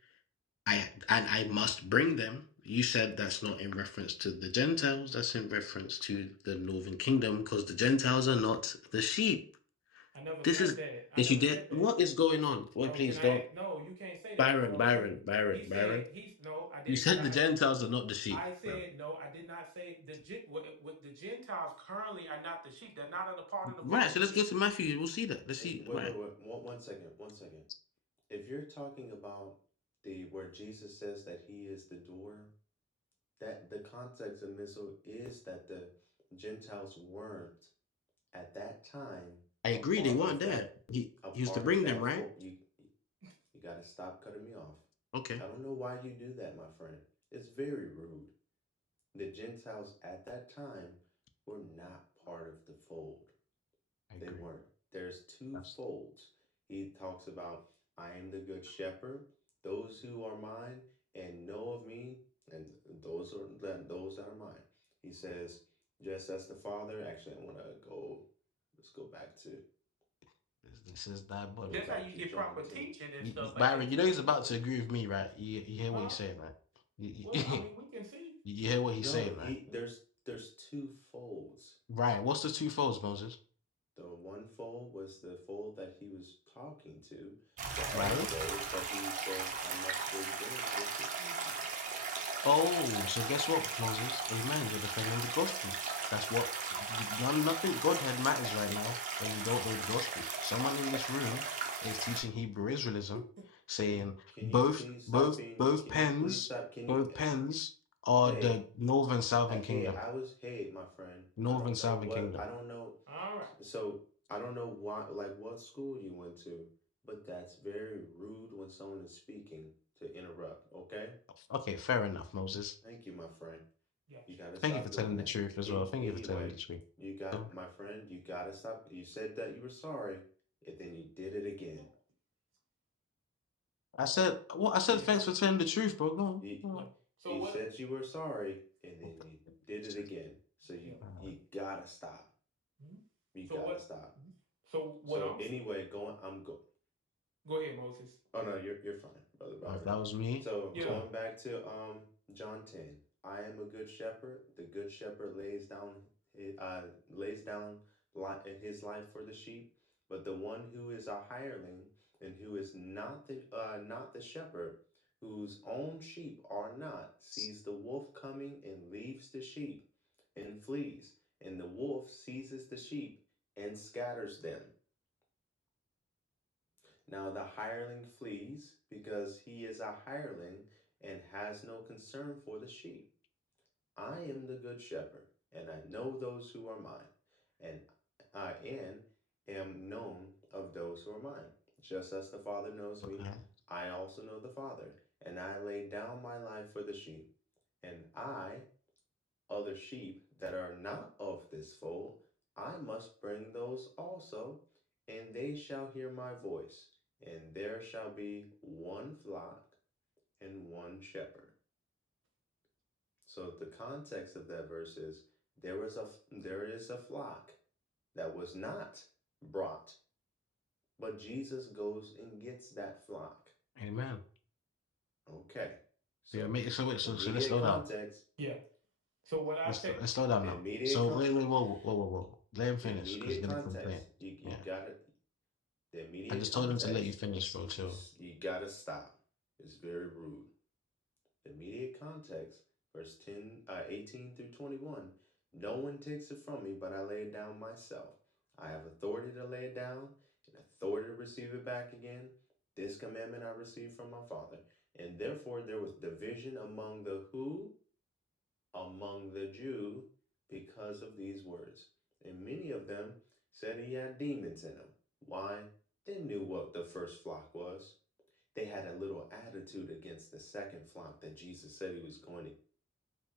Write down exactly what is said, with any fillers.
I and I must bring them. You said that's not in reference to the Gentiles, that's in reference to the northern kingdom, because the Gentiles are not the sheep. I never this said is that. Is you did what is going on? Boy, no, please don't. I, no, you can't say that. Byron, Byron, Byron, he Byron. Said, he's, no, I didn't. You said the Gentiles are not the sheep. I said bro. No, I did not say the what, what the Gentiles currently are not the sheep. They're not on the part of the right. So let's go to Matthew. We'll see that. Let's see. Wait, right. wait, wait. One, one second. One second. If you're talking about the where Jesus says that he is the door, that the context in this is that the Gentiles weren't at that time. I agree, they weren't there. He, he used to bring them, right? You, you got to stop cutting me off. Okay. I don't know why you do that, my friend. It's very rude. The Gentiles at that time were not part of the fold. I they agree. weren't. There's two That's... folds. He talks about, I am the good shepherd, those who are mine and know of me, and those are those that are mine. He says, just as the Father, actually I want to go, let's go back to. This is that, but that's how you get proper teaching and you, stuff. Byron, like you know he's about to agree with me, right? You, you hear what he's saying, right? You, you, well, I mean, we can see. You hear what he's no, saying, right? He, there's there's two folds. Right. What's the two folds, Moses? The one fold was the fold that he was talking to. Right. That he said, I must be oh, so guess what, Moses? Amen. You're defending the gospel. That's what. None, nothing Godhead matters right now when you don't know the gospel. Someone in this room is teaching Hebrew Israelism, saying both both being, both pens both pens are hey, the northern southern hey, kingdom. I was hey my friend. Northern southern what, kingdom. I don't know. All right. So I don't know why, like what school you went to, but that's very rude when someone is speaking to interrupt. Okay. Okay, fair enough, Moses. Thank you, my friend. You gotta Thank you for telling the truth as well. Thank you for telling the truth. You got, oh. my friend, you gotta stop. You said that you were sorry, and then you did it again. I said, well, I said thanks for telling the truth, bro. Go on. You, so you said you were sorry, and then you did it again. So you you gotta stop. You so gotta what, stop. So what? So anyway, going, I'm go. Go ahead, Moses. Oh no, you're you're fine, brother. brother. Oh, that was me. So yeah. Going back to um John ten. I am a good shepherd. The good shepherd lays down, uh, lays down his life for the sheep. But the one who is a hireling and who is not the uh, not the shepherd, whose own sheep are not, sees the wolf coming and leaves the sheep and flees. And the wolf seizes the sheep and scatters them. Now the hireling flees because he is a hireling and has no concern for the sheep. I am the good shepherd, and I know those who are mine, and I and am known of those who are mine. Just as the Father knows me, I also know the Father, and I lay down my life for the sheep. And I, other sheep that are not of this fold, I must bring those also, and they shall hear my voice, and there shall be one flock and one shepherd. So the context of that verse is there was a there is a flock that was not brought, but Jesus goes and gets that flock. Amen. Okay. So yeah, make so wait, so, so let's slow down. Yeah. So what I say, let's slow down now. So context, wait, wait, whoa, whoa, whoa, whoa. Let him finish because he's gonna complain. You, you yeah. got it. The immediate I just told context, him to let you finish, bro. Too. You gotta stop. It's very rude. The immediate context. Verse ten, uh, eighteen through twenty-one. No one takes it from me, but I lay it down myself. I have authority to lay it down and authority to receive it back again. This commandment I received from my Father. And therefore there was division among the who? Among the Jew because of these words. And many of them said he had demons in him. Why? They knew what the first flock was. They had a little attitude against the second flock that Jesus said he was going to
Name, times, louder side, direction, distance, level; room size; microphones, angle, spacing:
voice 1, 0.7-9.4 10.0-10.1 10.4-10.8 11.2-13.4 14.4-16.0 16.9-18.4 18.7-18.8 23.8-26.1 39.6-41.0 41.3-42.2 45.1-45.4 54.1-54.4 55.6-55.7 70.9-71.7 73.2-76.5 77.0-77.6 78.5-79.5 81.9-83.4 87.9-88.3 92.4-95.7 96.1-101.4 101.8-103.2 103.7-104.1 104.4-106.5 106.9-107.7 108.0-110.0 111.4-112.4 121.5-122.7 124.6-126.8 127.3-127.5 134.0-136.8 141.1-141.2 149.7-150.4 150.9-151.0 167.3-167.5 193.2-193.4 223.8-224.2 226.3-227.8 229.7-230.6 230.9-232.3 232.5-234.0 234.4-234.6 236.3-238.0, left 6 dB, 75° left, 0.3 m, -32 dB
voice 2, 10.1-11.9 12.8-15.1 15.5-17.4 18.3-24.4 43.2-43.3 71.7-74.5 75.9-76.2 77.2-78.3 103.4-103.5 113.1-113.5 124.1-124.2 131.7-131.8 135.0-135.1 136.7-136.9 137.2-137.6 140.8-141.0 142.8-143.0 143.5-143.8 144.2-144.3 144.7-145.4 147.4-148.1 150.7-151.0 228.4-228.6 229.3-230.0, right 1 dB, 75° right, 0.7 m, -41 dB
voice 3, 25.6-27.6 28.3-29.5 30.0-32.5 33.4-35.9 36.3-37.5 38.3-39.4 40.0-40.6 41.2-42.5 42.8-42.9 43.5-44.8 45.4-47.0 47.3-48.2 49.1-51.0 51.5-52.0 52.3-53.2 54.2-54.6 54.9-56.3 56.7-57.6 58.0-59.2 59.6-60.8 61.1-62.2 62.5-64.6 65.0-65.6 66.0-68.2 68.9-69.6 71.7-72.8 79.0-80.0 80.3-81.8 84.0-87.3 87.7-91.7 103.8-104.1 104.4-107.2 108.2-108.6 109.5-112.9 113.6-114.0 114.3-116.7 117.0-119.7 120.0-121.2 122.8-123.6 124.3-125.3 125.6-126.5 127.0-130.2 130.6-131.9 134.9-135.0 136.4-136.6 137.3-139.4 139.7-140.3 140.6-142.2 143.3-144.0 145.1-146.6 148.3-149.9 150.4-153.0 153.2-156.0 156.3-157.8 158.1-159.6 160.1-161.9 162.2-164.7 165.2-169.8 170.4-171.1 171.4-173.1 173.6-174.7 176.8-183.1 184.0-185.2 185.5-187.1 187.6-187.8 188.3-189.0 189.5-191.5 191.8-193.3 193.7-194.9 195.2-197.3 197.8-198.6 199.5-202.1 202.6-204.6 205.1-206.9 207.2-209.6 210.4-211.3 213.3-215.2 215.6-217.4 218.1-219.0 219.4-219.8 221.0-223.3 225.3-225.8 226.2-226.6 227.0-228.1 230.4-231.2 231.5-231.6 232.8-234.9 235.9-237.1 237.8-239.1 239.6-240.4 241.4-242.6 242.9-245.1 245.5-248.1 248.6-250.1 250.5-252.3 252.8-254.6 254.9-257.7 258.7-260.0 260.5-261.9 262.2-263.1 263.5-264.9 265.3-265.7 266.1-267.9 268.5-272.6, equal, 10° left, 0.6 m, -44 dB
sound 1, 87.6-102.2, right 5 dB, 40° right, 0.3 m, -37 dB
2.7 x 2.2 x 2.6 m
head